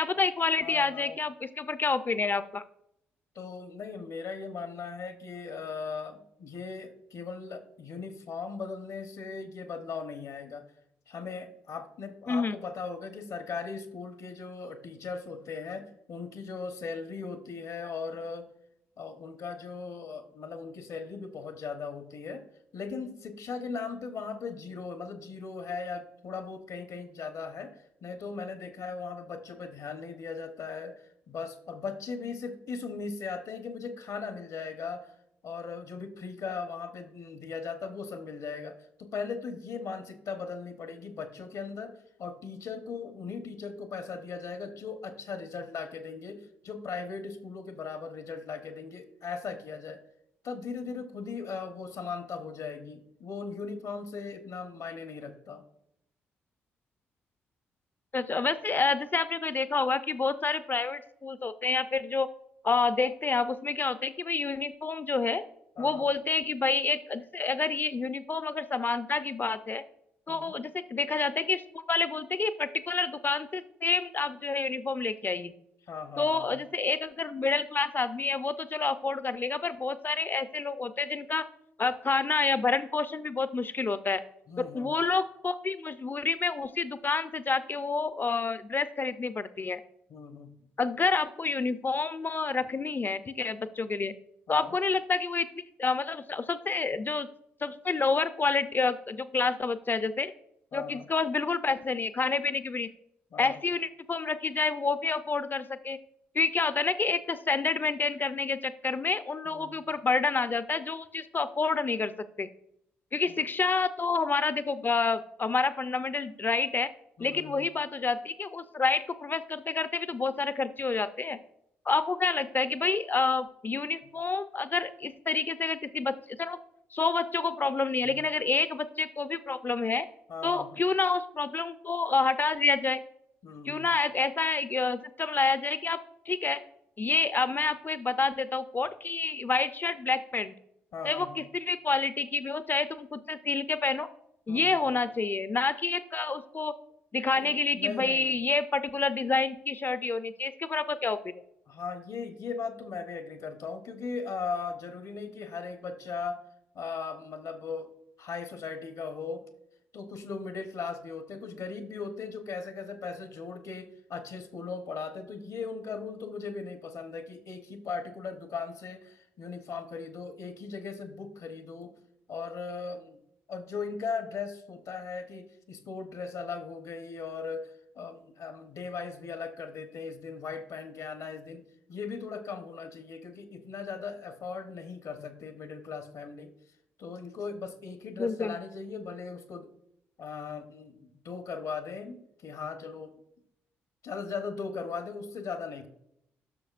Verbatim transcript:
क्या पता इक्वालिटी आ जाए। क्या इसके ऊपर क्या ओपिनियन है आपका? तो नहीं, मेरा ये मानना है कि अ, ये केवल यूनिफॉर्म बदलने से ये बदलाव नहीं आएगा। हमें आपने हम्म। आपको पता होगा कि सरकारी स्कूल के जो टीचर्स होते हैं, उनकी जो सैलरी होती है और अ, उनका जो अ, मतलब उनकी सैलरी भी बहुत ज़्यादा होती है, लेकिन शिक्षा के नाम पे वहाँ पे जीरो, मतलब जीरो है या थोड़ा बहुत कहीं कहीं ज़्यादा है। नहीं तो मैंने देखा है वहाँ पे बच्चों पे ध्यान नहीं दिया जाता है बस। और बच्चे भी सिर्फ इस उम्मीद से आते हैं कि मुझे खाना मिल जाएगा और जो भी फ्री का वहाँ पे दिया जाता है वो सब मिल जाएगा। तो पहले तो ये मानसिकता बदलनी पड़ेगी बच्चों के अंदर, और टीचर को, उन्हीं टीचर को पैसा दिया जाएगा जो अच्छा रिजल्ट ला के देंगे, जो प्राइवेट स्कूलों के बराबर रिजल्ट ला के देंगे। ऐसा किया जाए, तब धीरे धीरे खुद ही अ, वो समानता हो जाएगी। वो यूनिफॉर्म से इतना मायने नहीं रखता। अच्छा, वैसे अ, जैसे आपने कोई देखा होगा कि बहुत सारे प्राइवेट स्कूल्स होते हैं या फिर जो अ, देखते हैं आप, उसमें क्या होता है कि भाई यूनिफॉर्म जो है हाँ वो हाँ। बोलते हैं कि भाई एक, जैसे अगर ये यूनिफॉर्म अगर समानता की बात है, हम्म। तो जैसे देखा जाता है कि स्कूल वाले बोलते हैं कि पर्टिकुलर दुकान से सेम आप जो है यूनिफॉर्म लेके आइए। हाँ हाँ हाँ तो हाँ। जैसे एक अगर मिडिल क्लास आदमी है वो तो चलो अफोर्ड कर लेगा, पर बहुत सारे ऐसे लोग होते हैं जिनका अ, खाना या भरण पोषण भी बहुत मुश्किल होता है। तो हम्म वो हम्म लोग को भी मजबूरी में उसी दुकान से जाके वो ड्रेस खरीदनी पड़ती है। हम्म हम्म। अगर आपको यूनिफॉर्म रखनी है, ठीक है, बच्चों के लिए, तो आपको हाँ नहीं लगता कि वो इतनी अ, मतलब स- सबसे जो सबसे लोअर क्वालिटी जो क्लास का बच्चा है, जैसे जो हाँ कि जिसके हाँ पास बिल्कुल पैसे नहीं है, खाने पीने के भी नहीं है, हाँ ऐसी यूनिफॉर्म रखी जाए वो भी अफोर्ड कर सके? क्योंकि क्या होता है ना कि एक स्टैंडर्ड मेंटेन करने के चक्कर में उन लोगों के ऊपर बर्डन आ जाता है जो उस चीज को अफोर्ड नहीं कर सकते। क्योंकि हाँ शिक्षा तो हमारा देखो अ, हमारा फंडामेंटल राइट है, लेकिन वही हम्म। बात हो जाती है कि उस राइट को प्रोफेस करते करते भी तो बहुत सारे खर्चे हो जाते हैं। तो आपको क्या लगता है कि भाई यूनिफॉर्म अगर इस तरीके से, अगर किसी बच्चे, चलो सौ बच्चों को प्रॉब्लम नहीं है, लेकिन अगर एक बच्चे को भी प्रॉब्लम है, हाँ तो हाँ हाँ। क्यों ना उस प्रॉब्लम को अ, हटा दिया जाए? क्यों हम्म ना एक ऐसा सिस्टम लाया जाए कि आप, ठीक है, ये अब मैं आपको एक बता देता हूँ कोड कि व्हाइट शर्ट ब्लैक पैंट, हाँ चाहे हाँ वो हाँ। किसी भी क्वालिटी की भी हो, चाहे तुम खुद से सील के पहनो, ये हम्म। होना चाहिए। ना कि एक अ, उसको दिखाने के लिए कि नहीं भाई नहीं नहीं। ये पर्टिकुलर डिजाइन की शर्ट ही होनी चाहिए। इसके ऊपर आपका क्या ओपिनियन? हाँ, ये ये बात तो मैं भी एग्री करता हूँ, क्योंकि आ, जरूरी नहीं कि हर एक बच्चा आ, मतलब हाई सोसाइटी का हो। तो कुछ लोग मिडिल क्लास भी होते हैं, कुछ गरीब भी होते हैं जो कैसे कैसे पैसे जोड़ के अच्छे स्कूलों में पढ़ाते हैं। तो ये उनका रूल तो मुझे भी नहीं पसंद है कि एक ही पार्टिकुलर दुकान से यूनिफॉर्म खरीदो, एक ही जगह से बुक खरीदो। और और जो इनका ड्रेस होता है कि स्पोर्ट ड्रेस अलग हो गई, और डे वाइज भी अलग कर देते हैं, इस दिन व्हाइट पहन के आना, इस दिन, ये भी थोड़ा कम होना चाहिए, क्योंकि इतना ज़्यादा अफोर्ड नहीं कर सकते मिडिल क्लास फैमिली। तो इनको बस एक ही ड्रेस बिल्कुल। चलानी चाहिए, भले उसको आ, दो करवा दें कि हाँ चलो, ज़्यादा से ज़्यादा दो करवा दें, उससे ज़्यादा नहीं।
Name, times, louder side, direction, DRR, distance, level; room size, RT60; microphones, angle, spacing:
voice 1, 0.0-2.6 12.3-12.6 58.1-62.3 62.6-65.4 65.8-69.8 70.3-75.5 76.2-81.5 81.8-84.2 84.6-89.8 90.8-94.1 94.5-95.5 95.8-97.3 97.6-100.3 100.7-102.9 103.4-106.0 106.3-112.1 112.4-112.5 113.1-116.9 117.2-121.4 121.9-126.6 126.9-130.0 130.4-133.0 133.6-136.0 136.3-136.6 137.0-140.6 141.0-144.1 144.5-146.7 147.1-151.4 188.2-188.5, left 4 dB, 35° left, 13 dB, 0.6 m, -28 dB
voice 2, 0.6-1.2 3.3-10.7 11.1-18.5 19.0-22.4 22.7-27.7 28.0-35.1 35.4-50.0 50.4-55.6 65.8-66.1 70.3-70.5 75.9-76.5 84.5-84.9 90.1-90.7 94.5-94.8 100.7-101.1 103.3-103.6 109.5-109.8 113.3-113.4 117.2-117.6 128.0-128.2 130.3-130.8 133.4-133.9 140.9-141.4 144.5-144.9 147.3-148.3 151.7-156.4 156.7-157.9 158.2-159.4 159.9-171.9 172.3-173.2 173.5-186.5 187.0-189.7 190.2-193.1 194.0-195.9, left 5 dB, 65° left, 7 dB, 1.1 m, -38 dB
12.0 x 6.3 x 2.5 m, 0.76 s
hypercardioid pair, 45°, 6 cm